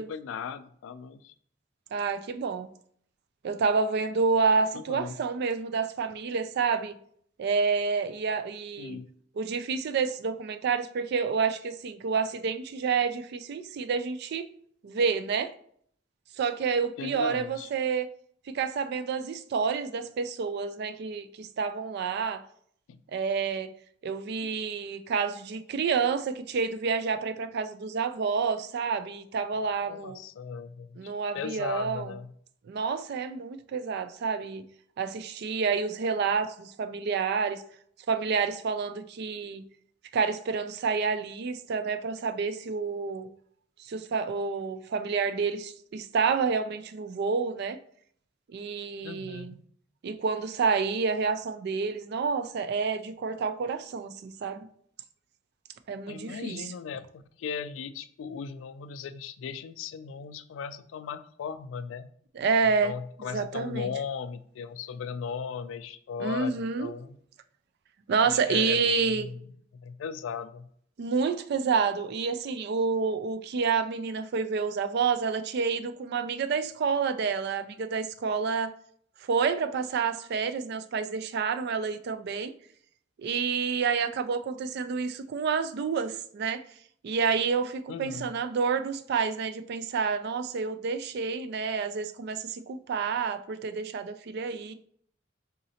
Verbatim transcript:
Foi nada, tá, mas. Ah, que bom. Eu tava vendo a Uhum. situação mesmo das famílias, sabe? É, e, a- e Sim. o difícil desses documentários, porque eu acho que assim, que o acidente já é difícil em si da gente ver, né? Só que aí o pior é Verdade. você ficar sabendo as histórias das pessoas, né, que, que estavam lá. É, eu vi casos de criança que tinha ido viajar para ir para casa dos avós, sabe? E tava lá no, Nossa, no pesado, avião. né? Nossa, é muito pesado, sabe? Assistir aí os relatos dos familiares, os familiares falando que ficaram esperando sair a lista, né, para saber se o se os fa- o familiar deles estava realmente no voo, né? E Uhum. e quando sair a reação deles, nossa, é de cortar o coração, assim, sabe? É Eu muito difícil. imagino, né? Porque ali, tipo, os números, eles deixam de ser números e começam a tomar forma, né? É, Então, começa a ter um exatamente. nome, ter um sobrenome, a história. Uhum. Então, Nossa, acho que é, é e bem, é bem pesado. muito pesado. E assim, o, o que a menina foi ver os avós, ela tinha ido com uma amiga da escola dela. A amiga da escola foi para passar as férias, né? Os pais deixaram ela ir também. E aí acabou acontecendo isso com as duas, né? E aí eu fico Uhum. pensando a dor dos pais, né? De pensar, nossa, eu deixei, né? Às vezes começa a se culpar por ter deixado a filha aí.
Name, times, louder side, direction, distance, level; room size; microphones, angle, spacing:
voice 1, 0.0-1.3 4.7-5.2 8.8-9.1 17.0-17.7 22.9-23.0 29.5-32.3 49.0-49.6 56.1-62.1 62.8-67.2 68.2-69.5 69.7-70.7 87.9-88.3, left 6 dB, 75° left, 0.3 m, -37 dB
voice 2, 1.9-2.7 3.4-6.9 7.4-9.0 9.4-14.5 14.8-15.5 16.4-18.1 18.5-22.4 23.1-23.7 24.0-30.2 31.0-32.1 32.7-34.6 35.0-37.6 38.1-39.6 40.1-43.3 43.9-47.8 48.5-49.6 50.0-54.7 55.9-56.7 62.3-62.9 63.2-63.9 66.2-66.9 68.1-69.3 71.0-78.7 79.2-82.5 83.2-86.6 87.0-94.7, right 5 dB, 60° right, 0.3 m, -29 dB
4.1 x 3.7 x 2.8 m
head